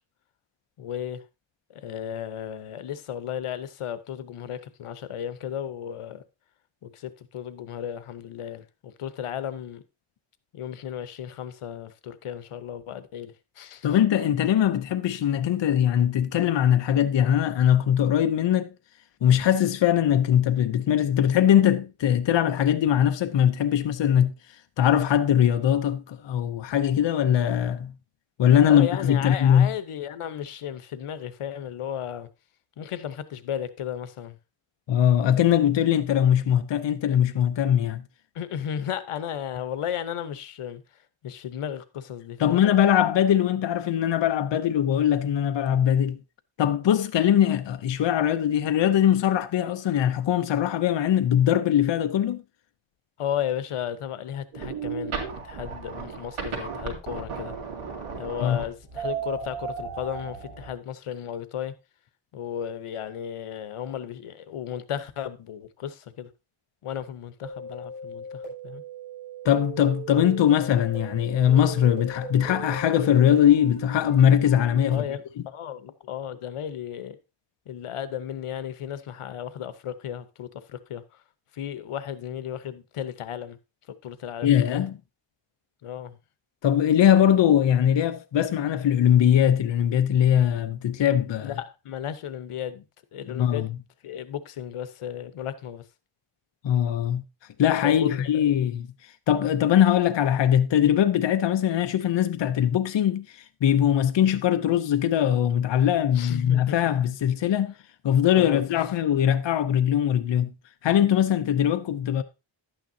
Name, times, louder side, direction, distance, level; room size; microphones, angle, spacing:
voice 1, 0.8-1.2 1.7-6.2 6.8-9.8 10.5-13.9 28.7-32.3 32.8-34.4 38.3-40.8 41.2-42.6 53.2-57.5 58.1-61.7 62.3-66.3 66.8-68.8 74.9-77.2 77.7-81.2 81.5-83.6 84.0-84.7 85.8-86.2 91.4-92.8 93.1-93.7 94.0-95.8 97.8-98.5 106.1-106.8 108.3-108.9, left 9 dB, 90° left, 1.0 m, -34 dB
voice 2, 13.8-18.7 19.2-24.3 24.8-27.9 28.4-29.7 34.9-38.0 42.4-46.2 46.6-52.4 58.4-58.6 69.4-75.0 84.4-85.0 86.6-91.5 93.3-93.7 96.6-97.2 97.6-98.9 99.3-107.7 108.0-110.5 110.8-112.2, left 10 dB, 60° left, 0.7 m, -21 dB
sound 1, 54.5-60.7, right 5 dB, 85° right, 2.6 m, -34 dB
sound 2, 67.4-75.0, right 2 dB, 20° right, 6.4 m, -38 dB
11.5 x 9.0 x 2.7 m
wide cardioid pair, 110°, 50 cm